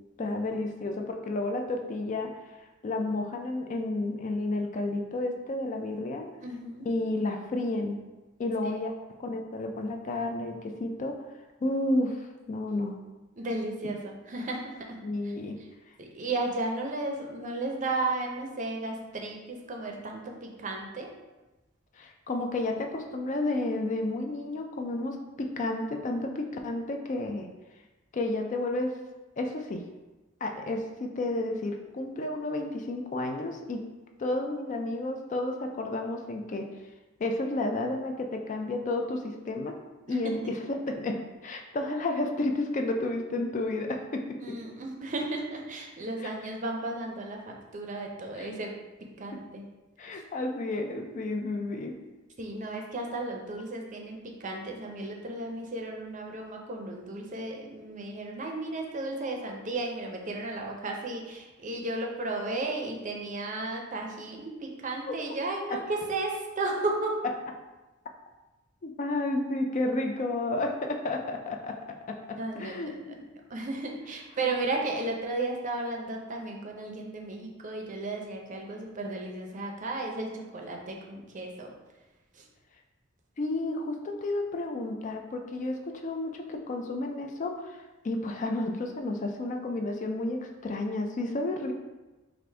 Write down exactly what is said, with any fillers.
Está delicioso porque luego la tortilla la mojan en, en, en el caldito este de la birria Ujú. y la fríen. Y luego Sí, ya con esto le ponen la carne, el quesito. Uff, no, no. delicioso. Y Sí, y allá no les, no les da, no sé, gastritis comer tanto picante. como que ya te acostumbras de, de muy niño, comemos picante, tanto picante que, que ya te vuelves, eso sí, a- eso sí te he de decir, cumple uno veinticinco años y todos mis amigos, todos acordamos en que esa es la edad en la que te cambia todo tu sistema y empiezas a tener toda la gastritis que no tuviste en tu vida. Mm. Los años van pasando la factura de todo ese picante. Así es, sí, sí, sí. Sí, no es que hasta los dulces tienen picantes. A mí el otro día me hicieron una broma con un dulce. Me dijeron, ay, mira este dulce de sandía y me lo metieron a la boca así. Y yo lo probé y tenía tajín picante. Y yo, ay, no, ¿qué es esto? Ay, sí, qué rico. No, no, no, no, no. Pero mira que el otro día estaba hablando también con alguien de México y yo le decía que algo súper delicioso de acá es el chocolate con queso. Sí, justo te iba a preguntar, porque yo he escuchado mucho que consumen eso y pues a nosotros se nos hace una combinación muy extraña. ¿Sí sabe rico?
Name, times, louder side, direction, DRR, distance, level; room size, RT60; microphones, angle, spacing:
voice 1, 0.2-2.3 2.8-6.3 6.9-8.0 8.4-8.9 9.2-11.2 11.6-13.0 15.0-15.6 22.0-27.5 28.1-28.9 29.4-29.8 30.4-33.8 34.2-36.7 37.2-39.7 40.1-44.4 46.2-46.3 48.4-48.5 50.0-51.9 65.7-65.8 68.8-71.8 72.1-73.2 74.4-74.5 83.4-91.7, left 2 dB, 35° left, 3 dB, 0.4 m, -31 dB
voice 2, 6.4-6.9 8.6-8.8 13.4-15.0 16.0-21.1 40.1-40.2 44.4-48.7 49.2-49.6 52.4-67.2 72.4-73.0 73.5-81.7 82.3-82.5, right 2 dB, 40° right, 1 dB, 0.6 m, -34 dB
4.8 x 2.5 x 3.3 m, 1.1 s
head